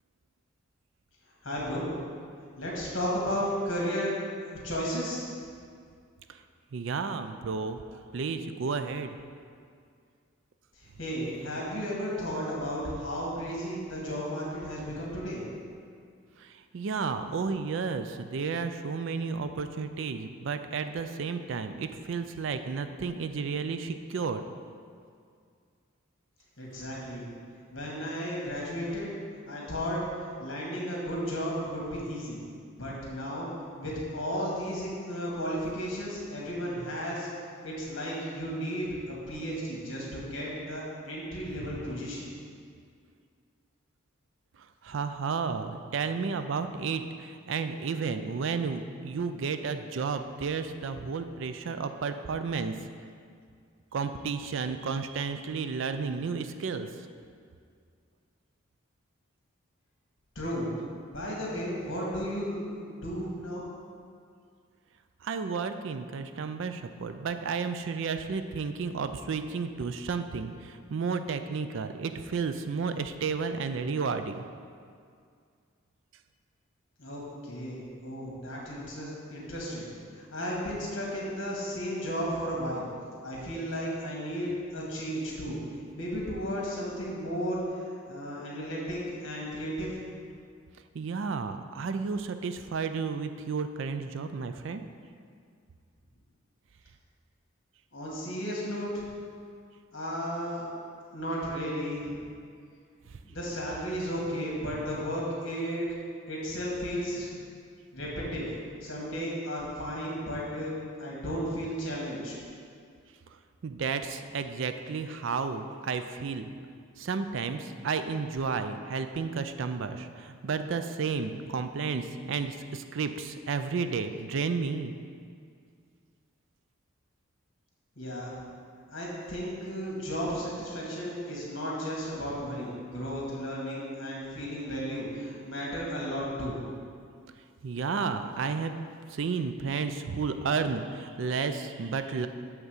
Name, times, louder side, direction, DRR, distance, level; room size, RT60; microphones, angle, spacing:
voice 1, 1.4-2.0 2.6-4.1 4.5-5.2 10.8-15.4 26.6-27.3 27.7-29.1 29.5-30.0 30.4-32.4 32.8-33.5 33.8-37.3 37.6-42.3 60.4-60.7 61.1-63.6 77.0-79.9 80.1-82.9 83.2-85.6 85.9-90.0 97.9-99.1 99.9-100.6 101.1-102.2 103.2-105.9 106.3-107.3 107.9-108.5 108.8-112.3 128.0-128.4 128.9-136.6, equal, 60° left, -4 dB, 2.0 m, -34 dB
voice 2, 6.7-7.8 8.1-9.2 16.4-24.4 41.6-41.7 44.8-52.7 53.9-56.9 65.2-74.4 90.9-94.8 113.6-116.5 117.0-124.9 137.6-138.8 139.1-142.3, right 5 dB, 65° right, 9 dB, 0.4 m, -32 dB
7.9 x 3.6 x 6.6 m, 2.2 s
head